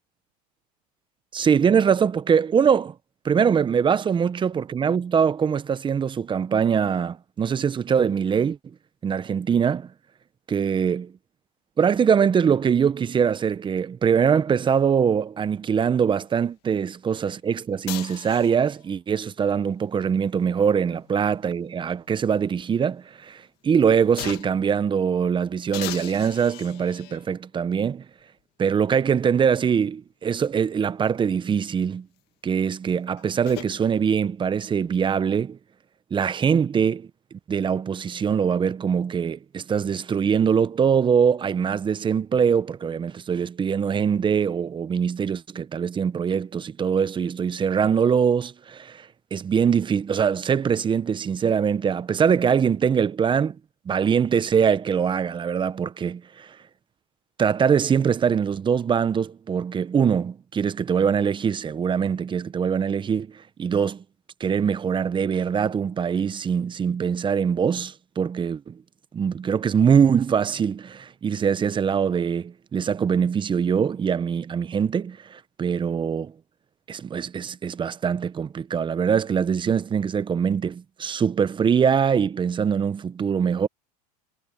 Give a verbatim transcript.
Sí, tienes razón, porque uno, primero me, me baso mucho porque me ha gustado cómo está haciendo su campaña, no sé si has escuchado de Milei en Argentina, que prácticamente es lo que yo quisiera hacer, que primero ha empezado aniquilando bastantes cosas extras innecesarias y eso está dando un poco de rendimiento mejor en la plata y a qué se va dirigida. Y luego sí, cambiando las visiones y alianzas, que me parece perfecto también. Pero lo que hay que entender así, eso es la parte difícil, que es que a pesar de que suene bien, parece viable, la gente de la oposición lo va a ver como que estás destruyéndolo todo, hay más desempleo, porque obviamente estoy despidiendo gente o, o ministerios que tal vez tienen proyectos y todo esto y estoy cerrándolos. Es bien difícil, o sea, ser presidente, sinceramente, a pesar de que alguien tenga el plan, valiente sea el que lo haga, la verdad, porque tratar de siempre estar en los dos bandos, porque uno, quieres que te vuelvan a elegir, seguramente quieres que te vuelvan a elegir, y dos, querer mejorar de verdad un país sin, sin pensar en vos, porque mm, creo que es muy fácil irse hacia ese lado de le saco beneficio yo y a mi, a mi gente, pero es, es, es, es bastante complicado. La verdad es que las decisiones tienen que ser con mente súper fría y pensando en un futuro mejor.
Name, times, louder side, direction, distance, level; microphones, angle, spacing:
voice 1, 1.3-2.9 3.2-8.6 9.0-9.9 10.5-11.1 11.8-28.0 28.6-32.1 32.4-35.6 36.1-37.1 37.5-53.6 53.8-56.6 57.4-64.0 64.4-68.8 69.1-76.3 76.9-83.7, right 7 dB, 25° right, 1.1 m, -23 dB
sound 1, 17.9-18.8 20.6-22.1 22.6-22.7 24.2-24.7 25.7-27.3 28.2-28.3 32.9-33.7, left 19 dB, 55° left, 1.7 m, -38 dB
hypercardioid pair, 100°, 20 cm